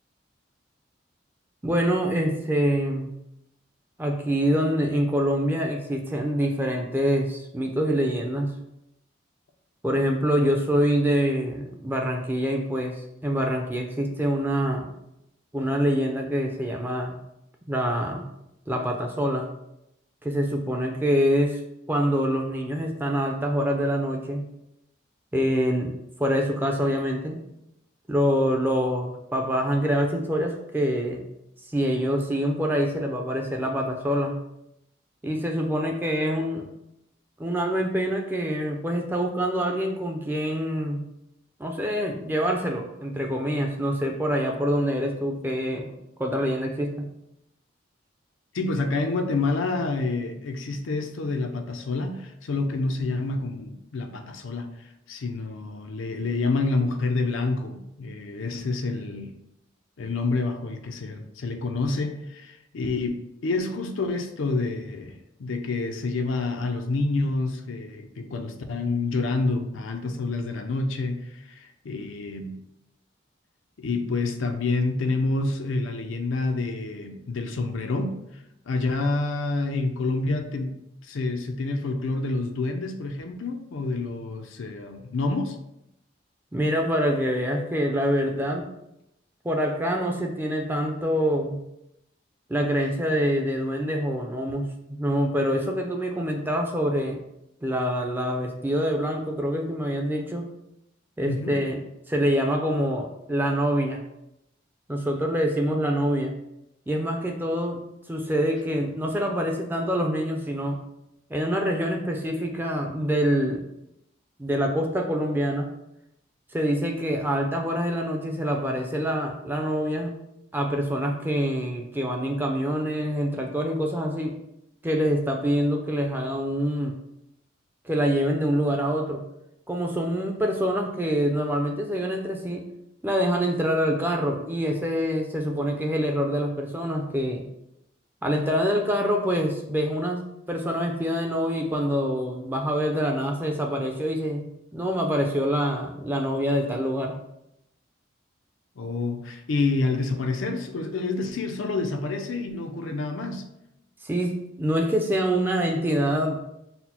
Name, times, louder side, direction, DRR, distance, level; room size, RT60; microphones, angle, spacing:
voice 1, 1.6-3.1 4.0-8.5 9.8-14.9 15.5-17.2 17.7-18.3 18.7-19.5 20.2-21.6 21.9-24.4 25.3-27.4 28.1-31.3 31.7-34.4 35.2-36.7 37.4-41.0 41.6-45.9 46.2-47.1 86.5-88.7 89.4-91.6 92.5-97.2 97.6-100.5 101.2-101.8 102.1-104.0 104.9-106.4 106.9-107.8 108.1-110.8 111.3-113.6 114.4-115.7 116.5-120.1 120.5-124.3 124.8-126.9 127.8-129.2 129.7-132.7 133.0-137.5 138.2-147.2 154.0-156.4, equal, 10° right, 2 dB, 0.4 m, -25 dB
voice 2, 48.5-54.8 55.1-59.4 60.0-72.6 73.8-78.2 78.7-85.6 94.5-94.6 101.3-101.6 148.8-153.5, left 3 dB, 90° left, 6 dB, 0.5 m, -28 dB
4.1 x 2.1 x 4.2 m, 0.83 s
head